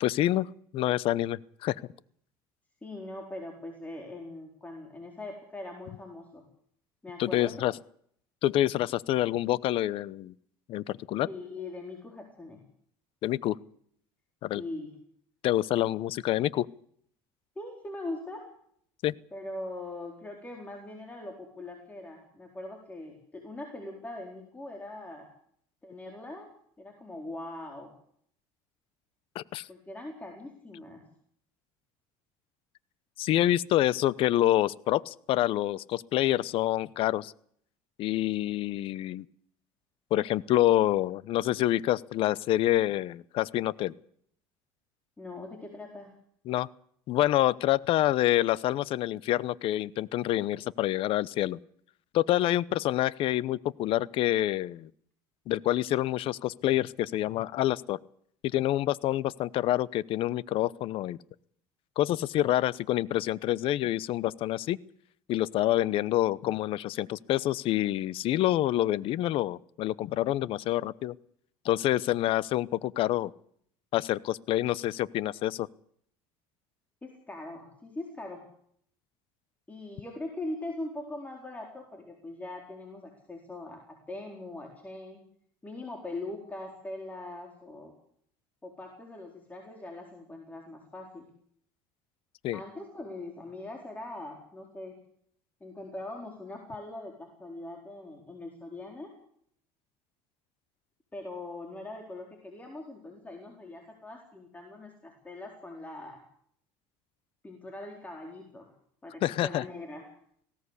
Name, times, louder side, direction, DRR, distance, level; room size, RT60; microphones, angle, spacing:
voice 1, 0.0-0.5 0.7-1.7 7.2-7.7 8.4-10.3 10.7-11.3 13.2-13.6 14.4-14.6 15.4-16.7 19.0-19.1 29.3-29.7 33.2-37.3 38.0-39.3 40.1-43.9 46.5-46.7 47.1-51.6 52.1-54.9 55.5-58.0 58.4-61.2 62.0-64.8 65.3-71.1 71.6-73.3 73.9-75.7 92.4-92.6 109.2-109.6, left 14 dB, 55° left, 20 dB, 0.8 m, -27 dB
voice 2, 2.8-6.4 7.0-7.5 11.3-12.6 14.5-14.9 17.6-18.5 19.3-25.3 25.8-26.5 26.8-27.9 29.7-31.1 45.2-46.1 77.0-78.5 79.7-85.2 85.6-87.9 88.6-91.3 92.5-95.0 95.6-99.1 101.1-106.2 107.4-108.7 109.0-110.1, left 2 dB, 15° left, 1 dB, 4.3 m, -41 dB
19.5 x 17.0 x 8.3 m, 0.65 s
supercardioid pair, 115°, 11 cm